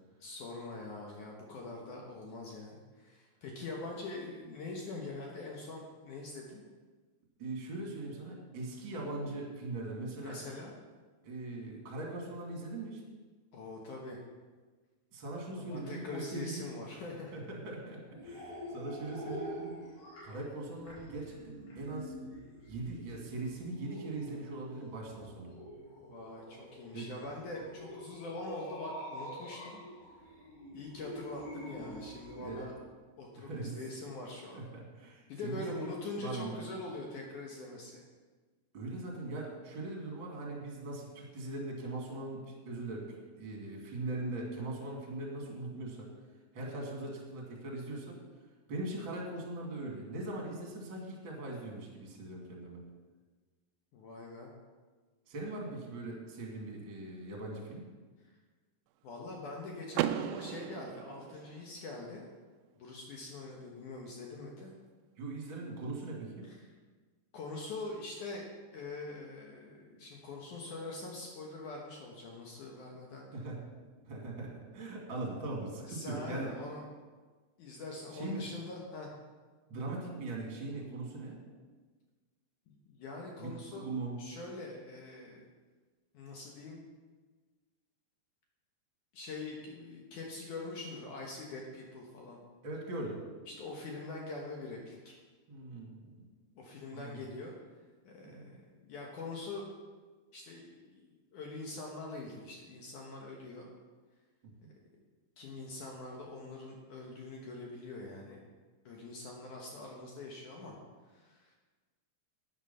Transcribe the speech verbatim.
Sorma ya. Ya bu kadar da olmaz yani. Peki yabancı ne izliyorsun genelde? En son ne izledin? E, şöyle söyleyeyim sana. Eski yabancı filmlerden mesela Mesela? e, Karagöz'ü izledin mi hiç? O tabii. Sana şunu Ama tek söyleyeyim. O karısı isim serinin var. sana şöyle söyleyeyim. Karayip gerçekten en az yedi ya serisini yedi kere izlemiş olabilirim baştan sona. Vay çok iyiymiş. Ya Ve ben de çok uzun zaman oldu bak unutmuştum. İyi ki hatırlattın ya. Şimdi valla ya oturup izleyesim var şu an. Bir de böyle serisi unutunca çok güzel var. oluyor tekrar izlemesi. Öyle zaten ya şöyle bir durum var hani biz nasıl Türk dizilerinde Kemal Sunal'ın özür dilerim Türk e, filmlerinde Kemal Sunal'ın filmlerini nasıl unutmuyorsak her karşımıza çıktığında tekrar izliyorsak benim için Karayip Korsanlar da öyle. Ne zaman izlesem sanki ilk defa izliyormuş gibi hissediyorum kendimi. Vay be. Senin var mı peki böyle sevdiğin bir e, yabancı film? Valla ben de geçen aklıma şey geldi. Altıncı His geldi. Bruce Willis'in oynadığı bilmiyorum izledin mi de. Yo izlemedim. Konusu ne peki? Konusu işte eee, şimdi konusunu söylersem spoiler vermiş olacağım. Nasıl vermeden. Anladım tamam sıkıntı yok. Sen Yani onu izlersen şey onun mi? dışında heh, Dramatik mi yani? Şeyin ne? Konusu ne? yani Bilim kurgu konusu mu? şöyle eee, nasıl diyeyim şey Caps'i görmüşsündür. I See Dead People falan. Evet gördüm. İşte o filmden gelme bir replik. Hmm. O filmden Anladım. geliyor. Ee, ya konusu işte ölü insanlarla ilgili işte insanlar ölüyor. Ee, Kimi insanlar da onların öldüğünü görebiliyor yani. Ölü insanlar aslında aramızda yaşıyor ama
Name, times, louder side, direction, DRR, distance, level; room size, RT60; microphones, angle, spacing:
voice 1, 0.2-6.6 10.2-10.7 13.5-14.2 15.5-17.3 26.1-29.8 30.7-32.7 33.2-34.6 35.3-38.0 53.9-54.5 59.0-62.2 62.8-64.7 66.4-66.6 67.3-68.5 68.7-73.3 75.9-76.8 77.6-79.1 82.7-83.9 84.2-85.4 86.1-86.8 89.1-92.4 93.5-95.2 96.6-97.5 98.1-99.7 100.3-103.7 105.4-108.4 108.9-110.8 111.1-111.6, left 2 dB, 65° left, -1 dB, 2.1 m, -43 dB
voice 2, 7.4-10.4 11.2-13.0 15.1-16.7 17.3-19.7 20.2-22.1 22.7-25.5 26.9-27.1 32.4-32.6 33.4-33.8 34.5-35.9 36.2-36.7 38.7-43.1 43.4-46.1 46.5-48.2 48.7-52.8 55.3-57.8 65.2-66.4 73.3-73.6 74.0-76.5 78.1-78.5 79.7-81.4 83.4-84.2 92.6-93.2 95.5-96.2 96.9-97.3 98.3-98.5 104.6-104.7, right 2 dB, 35° right, -1 dB, 2.6 m, -40 dB
sound 1, 18.1-32.7, equal, 90° left, 6.0 m, -47 dB
Car / Door, 59.9-61.9, right 12 dB, 90° right, 2.8 m, -36 dB
11.5 x 9.8 x 5.6 m, 1.4 s
omnidirectional pair, 5.0 m